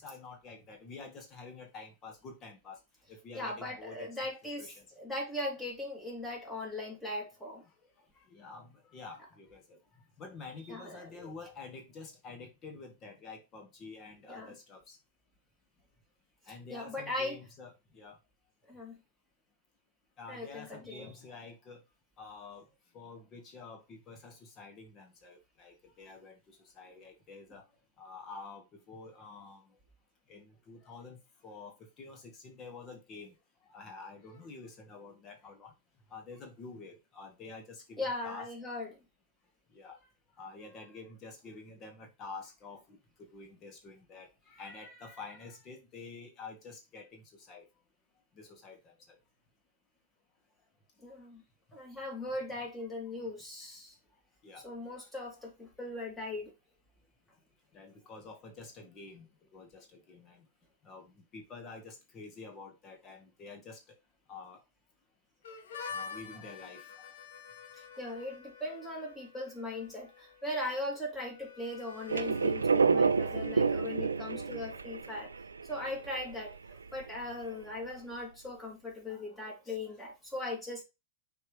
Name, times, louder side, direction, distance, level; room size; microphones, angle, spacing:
voice 1, 0.0-2.8 3.1-4.1 4.4-4.8 7.7-15.0 16.5-18.2 20.2-21.8 22.2-22.7 22.9-27.7 28.0-29.8 30.3-33.4 33.6-35.7 36.1-38.8 39.7-40.1 40.4-47.7 48.3-49.2 52.5-52.6 53.1-53.2 54.4-54.6 54.9-55.1 57.7-60.5 60.8-64.0 64.3-64.6 65.9-67.2 79.6-79.8, left 4 dB, 30° left, 1.8 m, -49 dB
voice 2, 3.3-4.7 5.0-7.6 10.7-11.3 14.3-14.5 16.5-17.4 18.7-19.0 20.3-21.1 38.0-39.0 51.0-51.4 51.7-54.0 54.6-56.5 67.7-75.3 75.7-80.8, left 2 dB, 10° left, 3.7 m, -39 dB
Harmonica, 65.4-75.0, left 6 dB, 60° left, 1.4 m, -48 dB
sound 1, 72.1-77.1, right 5 dB, 75° right, 0.3 m, -29 dB
6.4 x 4.6 x 3.4 m
figure-of-eight pair, 90°, 0 cm